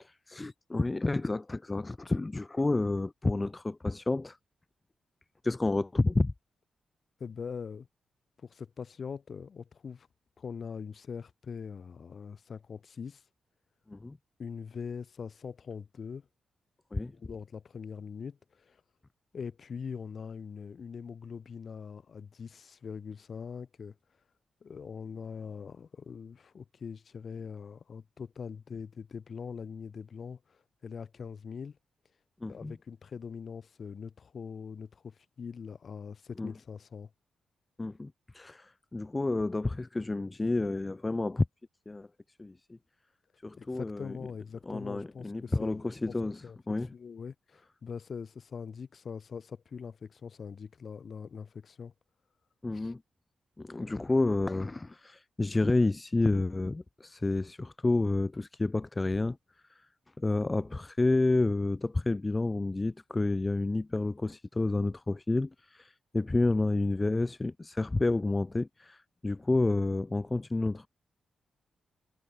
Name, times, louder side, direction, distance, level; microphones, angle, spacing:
voice 1, 0.0-4.4 5.4-6.3 13.9-14.2 16.9-17.1 32.4-32.7 36.4-36.5 37.8-41.4 41.9-42.1 42.4-42.5 43.4-44.2 44.7-46.9 52.6-53.0 53.6-59.4 60.2-70.9, left 2 dB, 20° left, 0.4 m, -30 dB
voice 2, 7.2-7.9 8.4-10.1 10.4-13.2 14.4-16.3 17.1-18.8 19.3-23.9 24.6-31.8 32.5-37.1 43.6-46.1 46.4-51.9 52.7-52.9 54.0-54.1, left 6 dB, 50° left, 1.2 m, -42 dB
cardioid pair, 95°, 0 cm